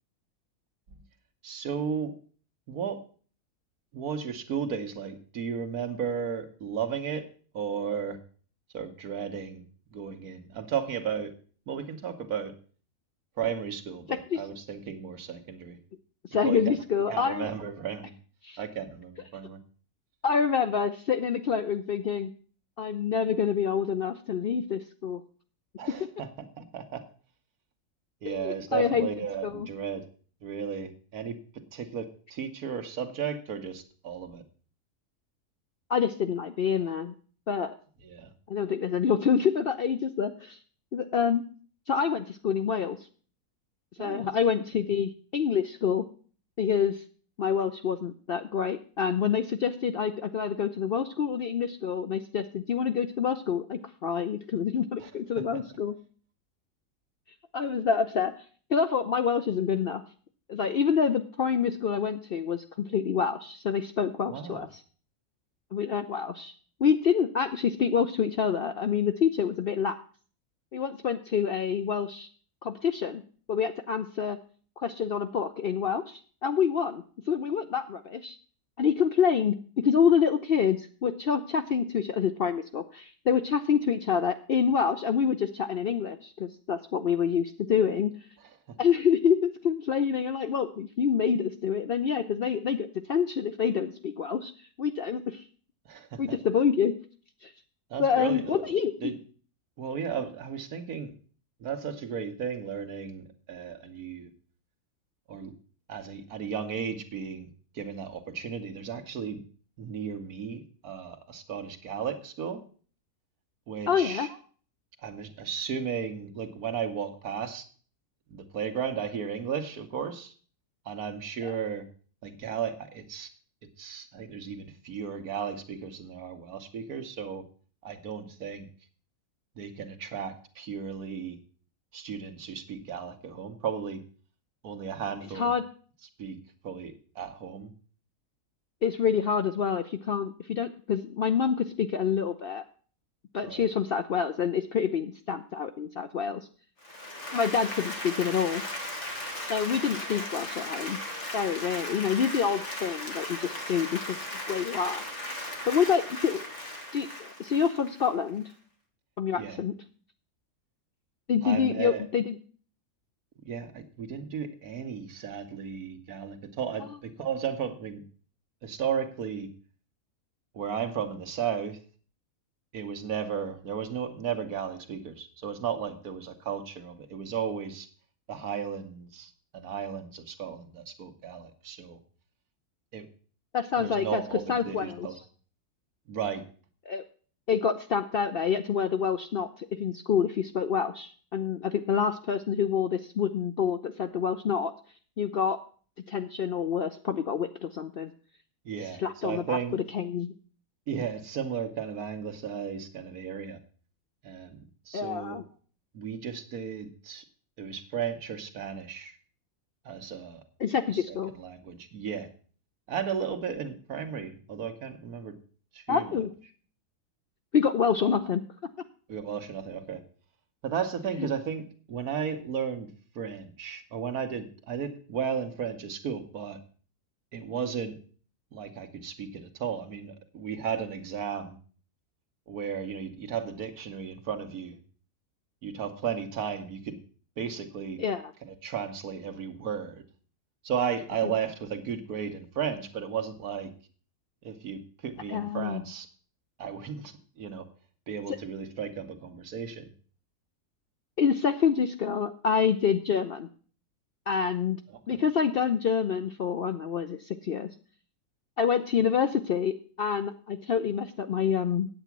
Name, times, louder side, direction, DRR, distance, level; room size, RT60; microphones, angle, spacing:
voice 1, 1.4-2.1 2.7-3.0 3.9-7.2 7.5-8.2 8.7-9.6 9.9-11.3 11.7-12.5 13.4-15.8 16.4-16.8 17.1-18.1 18.6-19.6 25.8-27.0 28.2-30.0 30.4-34.4 38.0-38.3 44.0-44.3 55.0-55.1 64.3-64.7 88.7-88.8 95.9-96.4 97.9-98.6 99.0-99.1 99.8-101.1 101.6-104.3 105.3-105.5 105.9-107.5 107.7-109.4 109.8-112.6 113.7-114.4 115.0-117.6 118.3-120.3 120.8-121.8 122.2-123.3 123.8-127.4 127.8-128.7 129.6-131.4 131.9-134.0 134.6-135.5 136.2-136.4 136.6-137.7 143.4-143.6 159.4-159.6 161.4-162.0 163.4-168.0 168.6-169.5 170.5-171.8 172.7-177.9 178.3-182.0 182.9-183.1 183.8-185.1 186.1-186.4 198.6-199.8 200.9-203.6 204.2-205.4 205.9-207.2 207.6-209.2 209.8-210.4 210.9-212.3 212.9-215.3 215.7-216.1 218.0-218.1 219.1-220.0 220.6-221.6 221.9-222.9 223.1-226.6 227.3-228.0 228.5-231.6 232.5-234.8 235.6-236.9 237.4-238.0 238.4-240.0 240.6-243.7 244.4-246.1 246.6-247.6 248.1-249.9 254.9-255.2, right 7 dB, 80° right, 6 dB, 1.6 m, -34 dB
voice 2, 14.1-14.4 16.3-17.5 18.4-18.6 20.2-22.3 22.8-25.2 26.0-26.1 28.2-29.1 29.4-29.7 35.9-37.1 37.5-37.7 38.5-40.6 40.9-41.4 41.9-43.0 44.0-46.0 46.6-47.0 47.4-55.9 57.5-58.3 58.7-60.0 60.5-64.8 65.7-66.5 66.8-70.0 70.7-72.3 72.6-73.2 73.5-74.4 74.8-78.4 78.8-79.6 79.8-88.1 88.8-94.5 94.8-95.4 96.2-96.9 97.4-97.5 98.0-99.1 113.9-114.3 121.4-121.5 135.4-135.6 138.8-142.6 143.3-146.5 147.3-148.6 149.5-151.0 151.3-155.0 155.7-156.4 156.9-158.4 159.2-159.7 161.3-162.4 183.5-184.2 184.5-185.1 186.9-187.0 187.5-194.7 195.2-195.6 196.1-198.1 198.8-200.3 204.9-205.4 210.6-211.3 215.9-216.3 217.5-218.4 221.2-221.3 238.0-238.3 245.3-245.8 251.2-253.5 254.3-254.8 255.1-257.7 258.6-261.9, left 7 dB, 65° left, 9 dB, 0.5 m, -27 dB
Applause, 146.8-158.5, left 1 dB, 50° left, 2.1 m, -37 dB
8.9 x 8.2 x 5.9 m, 0.41 s
omnidirectional pair, 1.6 m